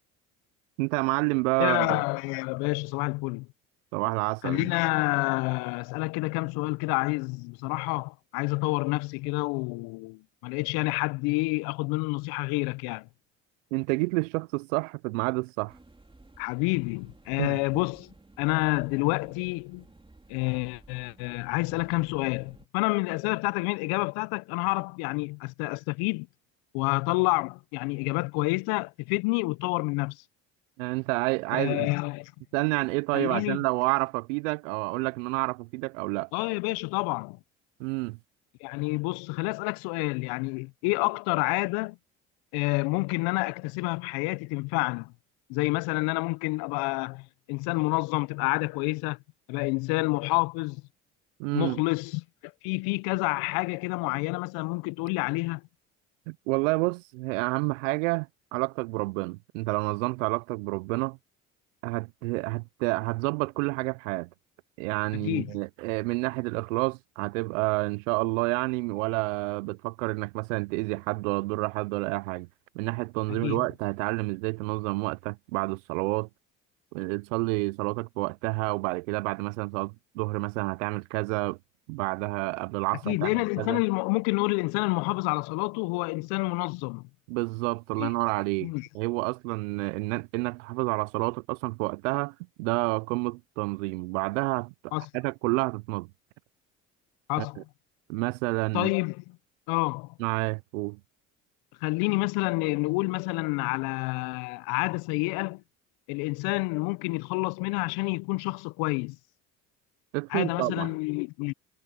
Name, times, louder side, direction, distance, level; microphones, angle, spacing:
voice 1, 0.8-2.0 3.9-4.7 13.7-15.7 17.4-17.6 30.8-31.9 32.5-36.3 37.8-38.2 51.4-51.8 56.3-61.2 61.8-64.3 64.8-72.5 72.8-76.3 76.9-81.6 81.9-83.8 87.3-94.7 95.1-96.1 97.4-97.5 98.1-98.9 100.2-101.0 110.1-110.9, right 26 dB, 80° right, 0.6 m, -29 dB
voice 2, 1.6-3.5 4.4-13.1 16.4-19.8 20.3-26.3 26.7-30.2 31.5-32.3 33.1-33.6 36.3-37.4 38.6-42.0 42.5-45.1 45.5-49.2 49.5-50.8 51.5-55.6 65.1-65.5 73.3-73.6 83.0-87.1 88.0-88.1 88.6-88.9 94.9-95.1 97.3-97.6 98.7-99.4 99.7-100.1 101.8-105.6 106.1-109.2 110.3-111.5, left 27 dB, 75° left, 0.8 m, -28 dB
sound 1, 15.7-22.7, right 2 dB, 15° right, 3.0 m, -54 dB
hypercardioid pair, 60°, 37 cm